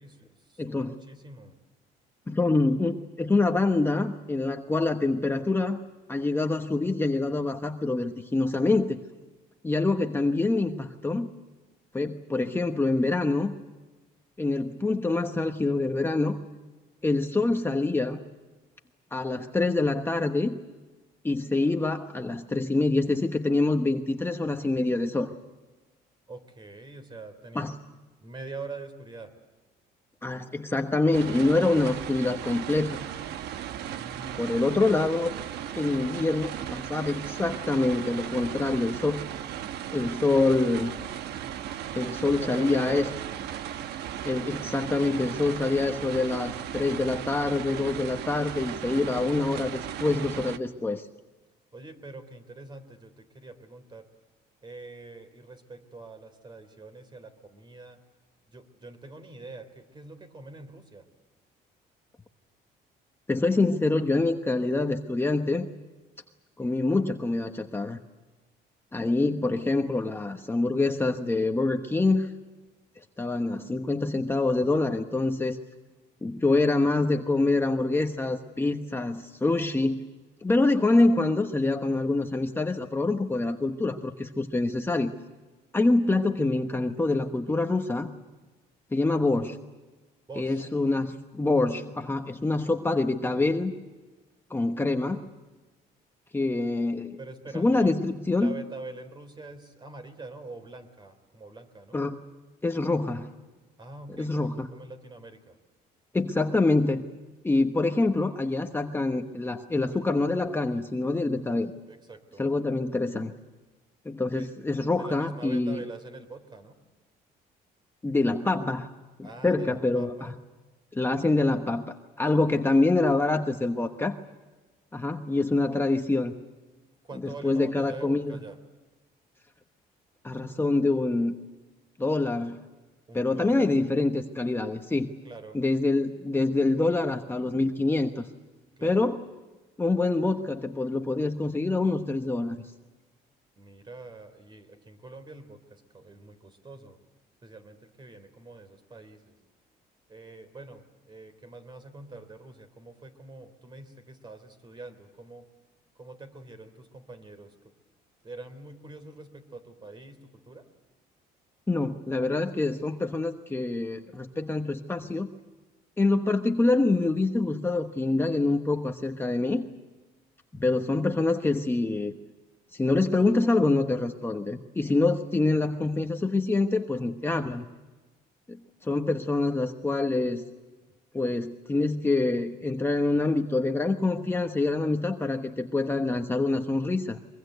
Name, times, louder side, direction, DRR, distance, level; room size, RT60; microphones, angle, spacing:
voice 1, 0.0-1.6 26.3-27.8 28.2-29.3 33.8-34.8 42.1-43.2 51.7-54.1 54.6-58.0 58.5-61.1 90.3-90.7 97.2-98.0 98.3-102.0 103.8-105.6 111.9-112.5 114.3-114.5 115.0-116.8 119.2-120.3 127.0-128.6 133.1-133.7 135.2-135.6 138.8-139.1 143.6-147.0 147.4-149.4 150.1-155.5 156.0-157.7 158.2-160.7, right 3 dB, 25° right, 9 dB, 3.5 m, -44 dB
voice 2, 0.6-0.9 2.3-5.8 6.1-9.0 9.6-11.3 11.9-13.5 14.4-16.4 17.0-18.2 19.1-20.6 21.2-25.3 27.5-27.7 30.2-33.0 34.4-35.3 35.8-39.2 39.9-40.9 41.9-43.0 44.2-51.1 63.3-65.7 66.6-68.0 68.9-72.3 73.2-75.6 76.2-80.0 80.4-85.1 85.7-88.1 88.9-89.6 90.4-93.7 94.5-95.2 96.3-97.2 97.5-98.6 101.9-102.2 102.6-103.3 104.2-104.7 106.1-107.0 107.4-111.7 112.4-113.3 114.0-115.8 118.0-118.9 119.2-120.3 120.9-124.2 124.9-126.3 127.4-128.4 130.2-131.3 132.0-132.6 133.1-135.1 135.5-138.3 138.8-139.2 139.8-142.6 161.7-165.3 166.0-169.7 170.5-172.1 172.7-177.7 178.5-180.4 181.1-187.2, left 2 dB, 15° left, 5 dB, 1.1 m, -26 dB
sound 1, 31.1-50.6, right 10 dB, 75° right, 1.0 m, -36 dB
23.5 x 23.0 x 8.0 m, 1.2 s
cardioid pair, 110°, 17 cm